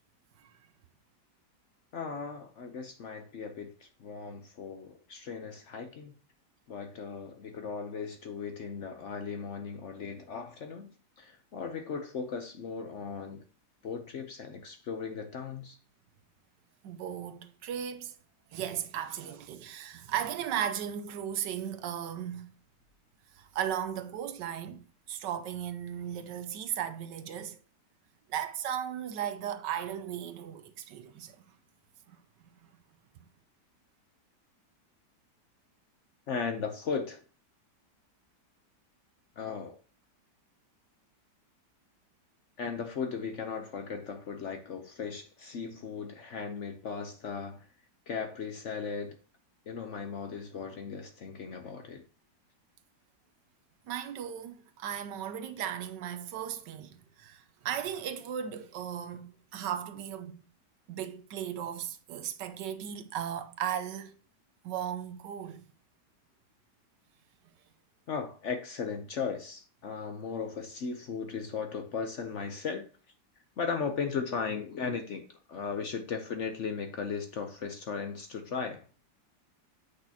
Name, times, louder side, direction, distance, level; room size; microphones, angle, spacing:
voice 1, 1.9-6.1 6.7-13.4 13.8-15.8 36.3-37.2 39.4-39.8 42.6-47.7 48.1-49.2 49.7-52.0 68.1-72.9 73.6-78.9, left 5 dB, 60° left, 0.8 m, -37 dB
voice 2, 16.8-18.2 18.5-22.4 23.4-24.8 25.1-27.6 28.3-31.4 32.1-32.2 53.9-60.4 60.9-64.1 64.6-65.6, right 9 dB, 85° right, 1.4 m, -36 dB
8.1 x 6.5 x 2.8 m
omnidirectional pair, 1.9 m